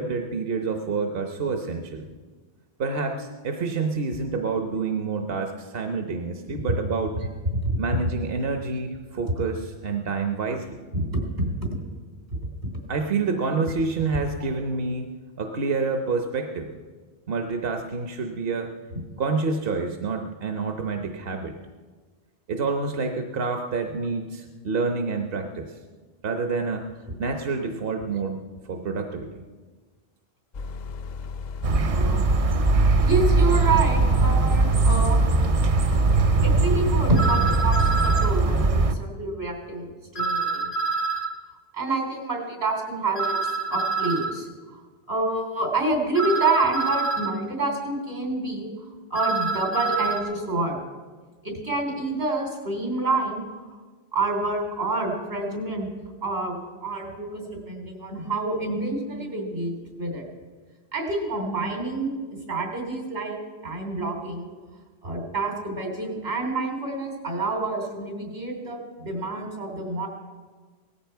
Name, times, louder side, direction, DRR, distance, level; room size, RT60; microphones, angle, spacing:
voice 1, 0.0-2.0 2.8-7.2 7.8-10.7 12.9-15.1 15.4-16.7 17.3-18.7 19.2-21.6 22.5-25.7 26.2-26.9 27.2-29.3, right 4 dB, 65° right, 4 dB, 1.1 m, -28 dB
voice 2, 10.9-11.7 31.9-32.3 33.0-35.2 36.4-40.7 41.7-43.4 43.7-44.8 45.1-48.7 49.1-50.8 51.4-53.4 54.1-55.9 56.2-56.5 56.8-60.2 60.9-63.4 63.6-64.5 65.0-70.1, right 2 dB, 85° right, 1 dB, 3.5 m, -27 dB
sound 1, 30.5-36.6, left 5 dB, 50° left, 0.7 m, -35 dB
sound 2, 31.6-38.9, right 3 dB, 40° right, 0.6 m, -20 dB
sound 3, 37.2-38.3 40.2-41.3 43.2-44.3 46.2-47.3 49.2-50.2, right 4 dB, 75° left, 1.9 m, -26 dB
18.0 x 14.5 x 4.6 m, 1.4 s
omnidirectional pair, 1.1 m